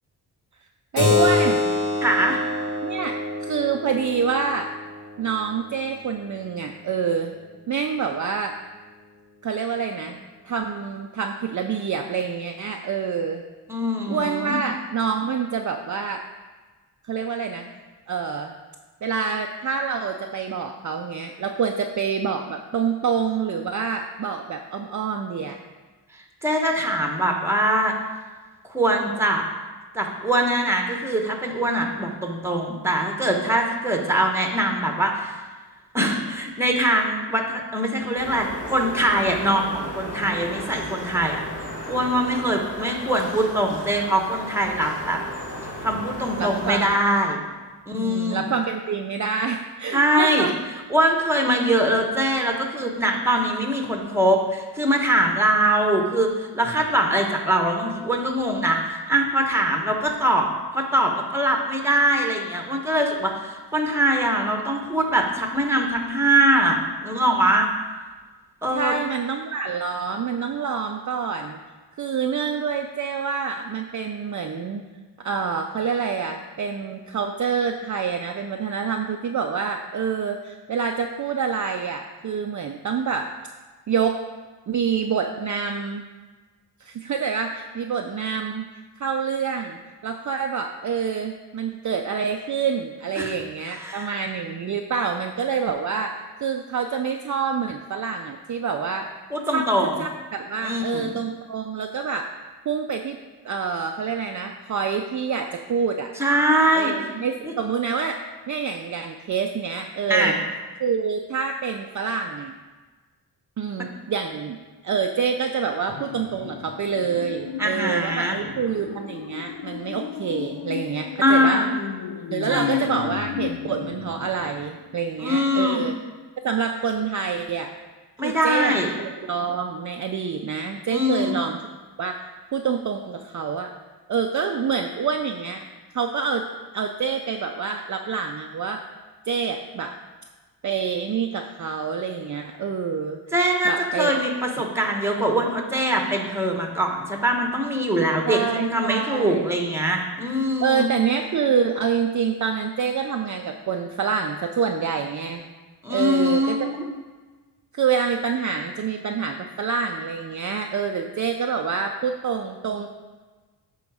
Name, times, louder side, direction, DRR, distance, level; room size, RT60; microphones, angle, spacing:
Keyboard (musical), 0.9-6.1, left 3 dB, 85° left, 2.3 m, -25 dB
voice 1, 0.9-1.8 2.8-4.7 5.2-7.3 7.7-8.6 9.4-10.2 10.4-13.4 14.1-16.2 17.0-17.7 18.1-18.6 19.0-25.6 46.4-46.9 48.0-50.5 68.7-71.6 72.0-74.8 75.2-83.3 83.9-84.2 84.7-86.0 86.8-88.6 89.0-89.8 90.0-96.1 96.4-99.1 99.5-99.7 100.0-102.3 102.7-103.2 103.4-106.1 106.7-108.2 108.5-110.4 110.8-112.5 113.6-114.6 114.8-121.6 122.3-125.9 126.4-127.7 128.2-131.6 132.0-133.7 134.1-135.6 135.9-136.4 136.7-138.8 139.3-139.9 140.6-143.2 143.6-144.1 148.3-149.5 150.6-155.4 155.9-156.6 157.7-162.9, right 6 dB, 45° right, 4 dB, 0.5 m, -26 dB
voice 2, 2.0-2.4 13.7-14.6 26.4-27.9 28.6-29.5 29.9-35.4 35.9-41.4 41.9-45.2 45.8-47.4 47.9-48.4 49.9-50.5 50.9-60.5 60.7-67.7 68.6-68.9 93.2-93.3 93.7-94.1 99.3-100.0 100.6-101.1 106.2-107.0 107.4-107.5 110.1-110.3 113.8-113.9 117.6-118.4 121.2-121.7 122.5-122.8 125.2-125.8 128.2-128.9 130.9-131.4 143.3-150.9 155.8-156.8, right 1 dB, 5° right, 2 dB, 1.0 m, -22 dB
sound 1, 38.2-46.9, equal, 45° left, 1.7 m, -35 dB
sound 2, 115.9-125.0 125.3-125.4, left 10 dB, 70° left, 0.5 m, -33 dB
11.5 x 3.9 x 4.8 m, 1.3 s
wide cardioid pair, 120°, 43 cm